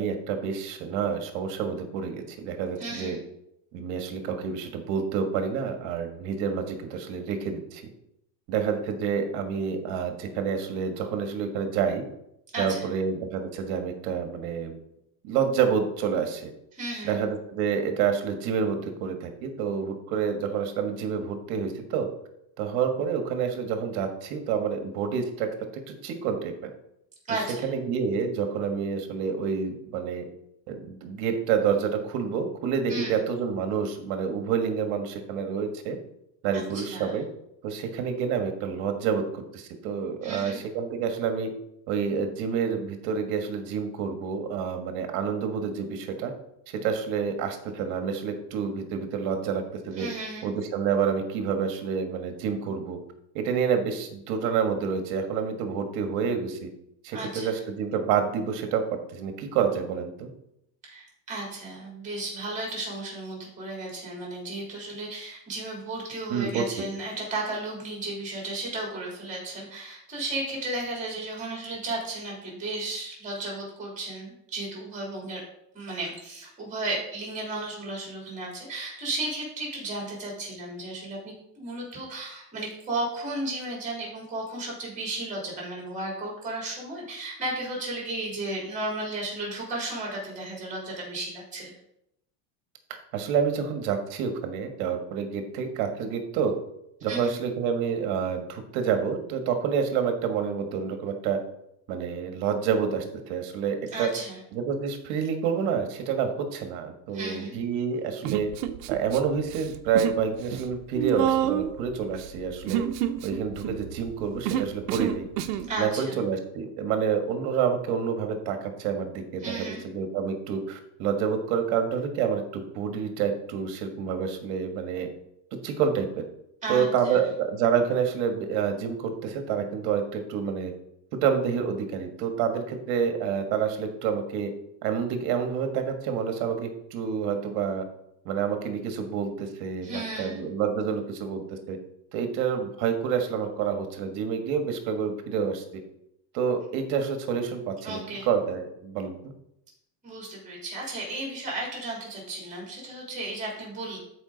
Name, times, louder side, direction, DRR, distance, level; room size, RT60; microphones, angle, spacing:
voice 1, 0.0-3.2 3.7-7.8 8.5-12.0 12.6-14.8 15.2-16.5 17.0-22.1 22.6-25.5 25.9-26.7 27.6-30.3 30.7-36.0 36.4-37.3 37.6-41.5 41.9-46.3 46.7-50.1 50.4-53.0 53.3-56.7 57.0-60.3 66.3-66.8 93.1-96.5 97.0-101.4 101.9-104.1 104.5-108.5 108.9-112.8 113.2-115.3 115.8-125.1 125.6-126.2 126.7-130.7 131.2-134.5 134.8-137.9 138.2-141.8 142.1-145.6 146.3-149.3, right 7 dB, 55° right, 6 dB, 1.5 m, -28 dB
voice 2, 2.8-3.2 12.5-12.9 16.7-17.2 27.3-27.6 32.9-33.2 36.5-37.2 40.2-40.6 50.0-50.5 57.1-57.5 60.8-75.4 75.7-91.7 97.1-97.3 103.9-104.4 107.1-107.5 115.7-116.2 119.4-119.8 126.6-127.2 139.8-140.4 147.8-148.3 150.0-154.0, right 2 dB, 15° right, -3 dB, 3.5 m, -34 dB
Human voice, 108.2-109.2 109.5-110.2 110.5-115.7, right 11 dB, 90° right, 0.9 m, -29 dB
13.0 x 5.1 x 4.0 m, 0.79 s
cardioid pair, 170°, 45 cm